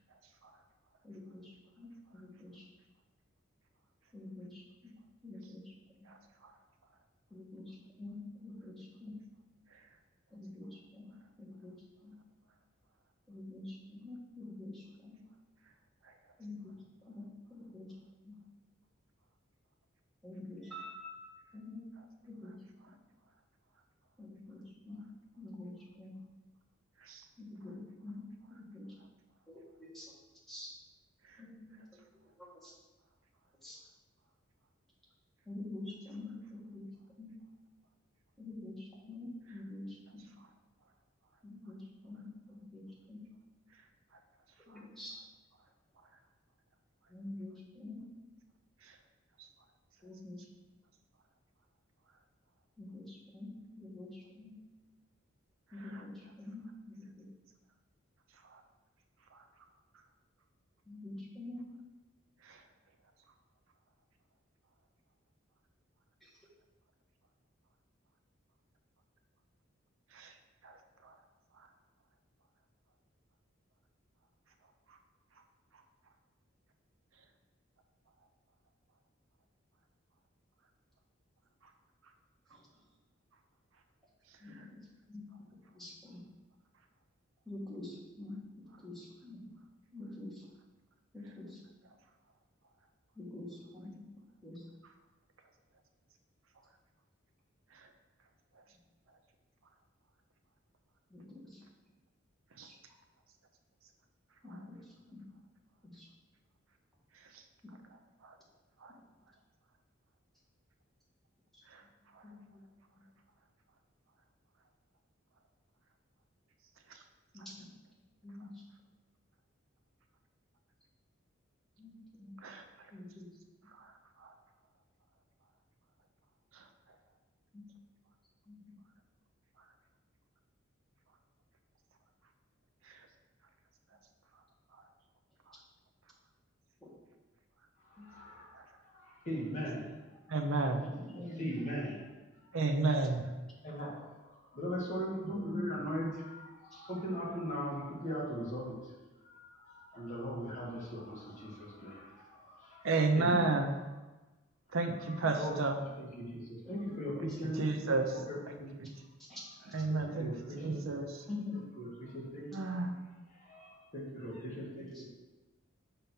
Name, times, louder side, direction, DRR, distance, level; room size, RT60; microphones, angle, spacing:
voice 1, 0.1-0.6 5.4-5.5 6.0-6.5 9.7-9.9 16.0-16.2 22.0-22.1 22.8-22.9 27.0-27.3 31.2-31.5 31.8-31.9 39.5-39.6 40.4-40.5 43.7-44.2 44.7-44.8 48.8-49.0 49.4-49.5 55.7-56.1 58.3-58.6 59.3-59.6 62.4-62.6 70.1-71.2 71.5-71.7 74.9-75.0 75.3-75.4 75.7-75.8 77.1-77.2 81.6-81.7 82.0-82.1 82.5-82.6 84.3-84.7 91.2-91.4 91.8-91.9 94.8-94.9 97.7-97.9 98.5-98.6 102.5-102.7 104.4-104.7 107.1-108.4 108.8-109.0 111.6-112.4 116.9-117.0 117.3-117.5 118.4-118.5 122.4-122.9 123.7-124.4 126.5-127.0 129.6-129.7 132.8-133.1 133.9-134.0 134.3-134.4 134.7-134.9 135.5-135.6 138.5-138.7 140.3-140.8 142.5-143.3 152.8-153.7 154.7-155.8 157.2-158.5 158.8-158.9 159.6-161.3 162.5-162.9, right 3 dB, 90° right, 5 dB, 0.6 m, -36 dB
voice 2, 1.0-2.6 4.1-5.0 5.2-5.6 7.3-9.2 10.3-11.1 11.4-11.7 12.0-12.2 13.3-15.2 16.4-16.8 17.0-17.9 18.2-18.4 20.2-21.3 21.5-21.8 22.3-22.6 24.2-25.1 25.4-26.2 27.4-28.9 29.5-30.1 30.5-30.7 31.4-31.8 32.6-32.7 33.6-33.8 35.5-36.9 37.2-37.3 38.4-40.2 41.4-43.3 44.6-45.1 47.1-48.0 50.0-50.4 52.8-54.5 55.7-57.3 60.9-61.6 66.2-66.3 82.5-82.6 84.4-84.8 85.1-85.2 85.7-86.2 87.5-88.4 88.8-89.4 89.9-90.4 91.1-91.6 93.2-94.0 94.4-94.6 101.1-101.6 102.6-102.7 104.4-104.8 105.1-105.2 105.8-106.1 112.2-112.6 117.3-117.7 118.2-118.5 121.8-122.3 122.9-123.3 127.5-127.7 128.5-128.8 136.8-136.9 138.0-138.1 140.8-141.5 145.3-145.7 146.7-146.8 153.2-153.4 156.6-157.2 157.5-157.6 159.3-159.7 161.3-161.6 164.9-165.0, left 2 dB, ahead, -6 dB, 1.4 m, -46 dB
voice 3, 137.8-138.5 138.9-140.2 141.3-142.0 143.6-148.7 149.3-152.9 153.1-153.3 155.4-155.6 156.0-157.6 158.3-158.8 159.9-160.8 161.8-162.8 163.4-165.1, equal, 40° left, -4 dB, 1.5 m, -40 dB
6.7 x 2.9 x 5.3 m, 1.1 s
head